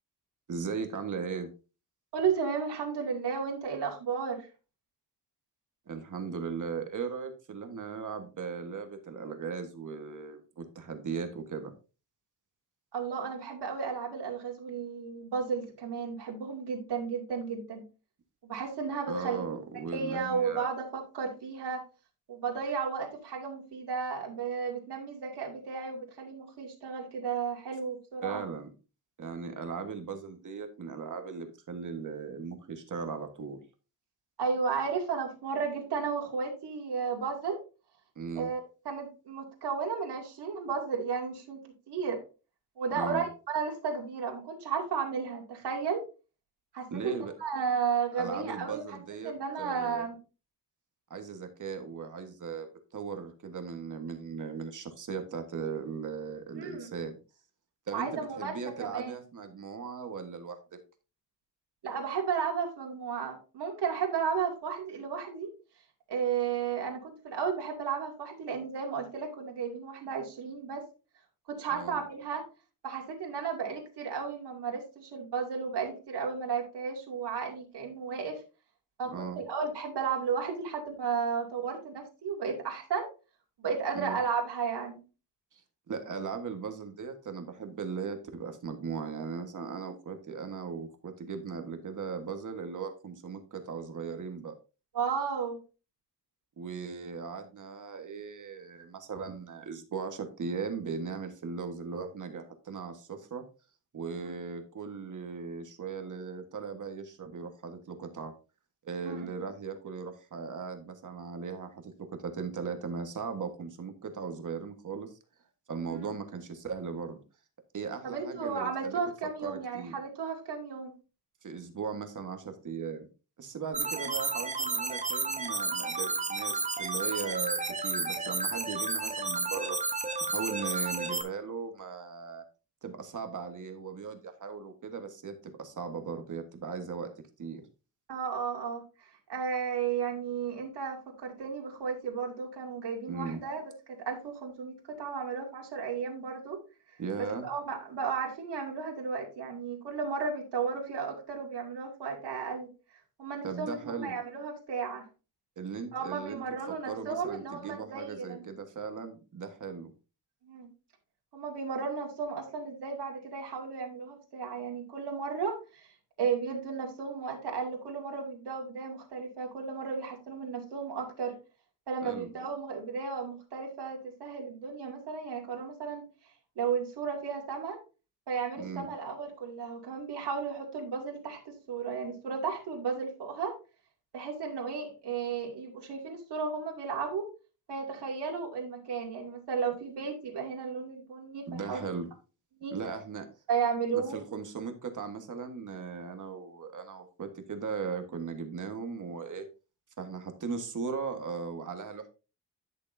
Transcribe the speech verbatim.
ازيك عاملة ايه؟ كله تمام الحمد لله، وانت ايه الاخبار؟ الحمد لله. ايه رأيك في اللي احنا نلعب لعبة الألغاز و... والتحديات وكده؟ الله، انا بحب قوي العاب الالغاز والبازلز، كمان بحبهم جدا جدا جدا. وبحس انها بتخليني اه، واللي ذكية هي وبقعد افكر فيها، وبضيع وقت في حاجة مفيدة ب- بتنمي الذكاء بتاعي وبتخلي مخي يشتغل كده حلو بسرعة. فعلا، يعني ألعاب البازل ديت من الألعاب اللي بتخلي ال- المخ يشتغل على طول. ايوه عارف، انا في مرة جبت انا واخواتي آه، بازل. امم. آه، كانت متكونة من عشرين بازل، يعني مش من كتير. وده قريب اه. وانا لسه كبيرة ما كنتش عارفة اعملها، تخيل. حسيت ان ليه بقى؟ انا ألعاب غبية قوي، البازل وحسيت ان ديت آه، انا عايزة ذكاء، وعايزة بتطور كده من من من الشخصية بتاعت ال... مم. الإنسان. طب انت وعايزة بتحبيها ممارسة تلعبيها كمان. في مجموعة ولا لوحدك؟ لا، بحب العبها في مجموعة، ممكن احب العبها في وحدي لوحدي. آه، انا كنت في الاول بحب العبها في وحدي، لان زي ما قلت لك كنا جايبين واحدة عشرين بس. كنتش عارفة اه. اعملها. فحسيت ان انا بقالي كتير قوي ما مارستش البازل، وبقالي كتير قوي ما لعبتهاش وعقلي كأنه واقف. فكنت اه. الاول بحب العب لوحدي لحد ما طورت نفسي وبقيت احسن، وبقيت قادرة مم. العبها يعني. لا، العاب البازل ديت انا بحب اللي هي تبقى في مجموعه. يعني مثلا انا واخواتي انا واخواتي جبنا قبل كده بازل اللي هو ال خمسمية قطعه صغيرين بقى. واو. وقعدنا ايه مثلا اسبوع عشر ايام بنعمل في اللغز اللي هو احنا جا- حطيناه على السفره. وكل شويه اللي طالع بقى يشرب يروح حاطط له قطعه. اللي راح ياكل يروح قاعد مثلا عليها حاطط له قطعتين تلاتة. ما هي صعبة و500 قطعة وصغيرين خالص. فالموضوع مم. ما كانش سهل برضه. هي طب أحلى حاجة انتوا اللي عملتوها بتخليك في كام تفكر يوم؟ يعني كتير. حلتوها في كام يوم؟ في أسبوع مثلا عشر أيام. بس بعد كده بقى حاولنا نعملها تاني ما ما قدرناش اللي هي كتير. بس لما حد يجي لنا مثلا من بره نحاول ن- نجيبها له ما تبقى صعبة عليه. هو بيقعد يحاول وكده بس هي بتبقى صعبة برضه. هي بتبقى عايزة وقت كتير. اه اه اه. آه، يعني انت فكرتني باخواتي برضو، كانوا جايبين امم. واحدة بس كانت ألف وخمسمية قطعة وعملوها في عشر أيام برضو. بس يا بقوا بقوا عارفين يعملوها دلوقتي، يعني كل مرة بيتطوروا فيها أكتر وبيعملوها في وقت أقل. هما طب نفسهم ده إن هما حلو. يعملوها في ساعة. اللي انت هما اللي انتوا بيمرنوا تفكروا نفسهم مثلا إن هما تجيبوا حاجة ازاي. زي كده فعلا ده حلو. مم. هما بيمرنوا نفسهم أصلا ازاي بعد كده يحاولوا يعملوها في ساعة، يعني كل مرة آه، بيدوا لنفسهم وقت أقل، كل مرة بيبدأوا بداية مختلفة، كل مرة بيحسنوا من نفسهم أكتر. فلما حلو. بيبدأوا مه- بداية مختلفة تسهل الدنيا، مثلا يعني قرروا مثلا لو الصورة فيها سما، فيعملوا امم. السما الأول كلها، وكمان بيحاولوا يحطوا البازل تحت الصورة، يعني الصورة تحت والبازل فوقها، بحيث انه ايه إيه، يبقوا شايفين الصورة وهما بيلعبوا، فيتخيلوا المكان. يعني مثلا لو في بيت يبقى هنا اللون البني، ده فيحاولوا حلو. يبني لا، احنا احنا في ال فيعملوه. خمسمية قطعة مثلا، آه، انا وانا واخواتي كده كنا جبناهم وايه. فاحنا حاطين الصورة آه، وعليها لوحة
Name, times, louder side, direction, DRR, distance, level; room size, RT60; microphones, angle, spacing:
voice 1, 0.5-1.5 5.9-11.7 19.1-20.7 28.2-28.7 29.2-33.6 38.1-38.5 42.9-43.2 46.9-47.3 48.1-49.3 49.6-50.1 51.1-57.2 57.9-60.8 71.7-72.0 79.1-79.4 83.9-84.2 85.9-94.6 96.6-103.4 103.9-108.3 108.8-115.2 115.7-117.2 117.7-119.0 119.4-120.0 121.4-123.0 123.4-132.4 132.8-137.1 137.4-137.6 143.1-143.4 147.0-147.5 153.4-154.2 155.6-156.4 156.8-159.9 172.0-172.3 178.6-178.9 191.5-192.1 192.7-193.3 193.9-199.4 200.0-202.1, right 5 dB, 45° right, 7 dB, 1.4 m, -38 dB
voice 2, 2.1-4.4 12.9-17.8 18.4-19.5 19.9-21.8 22.3-28.4 34.4-37.6 38.4-38.6 38.8-41.6 41.9-42.2 42.8-46.0 46.7-50.2 56.5-56.9 57.9-59.1 61.8-65.5 66.1-70.8 71.5-72.4 72.8-78.4 79.0-83.1 83.6-85.0 94.9-95.6 104.2-104.3 109.0-109.3 115.9-116.1 118.0-120.9 138.1-138.8 139.3-143.7 144.1-146.6 147.4-152.7 153.2-155.1 155.9-158.4 160.4-160.7 161.3-165.9 166.2-171.4 171.9-176.0 176.6-177.8 178.3-183.5 184.1-187.3 187.7-191.8 192.6-192.8 193.5-194.2, right 6 dB, 70° right, 0 dB, 2.5 m, -33 dB
sound 1, 123.7-131.2, right 3 dB, 15° right, 1.0 m, -32 dB
11.0 x 6.5 x 2.6 m, 0.32 s
wide cardioid pair, 125°, 41 cm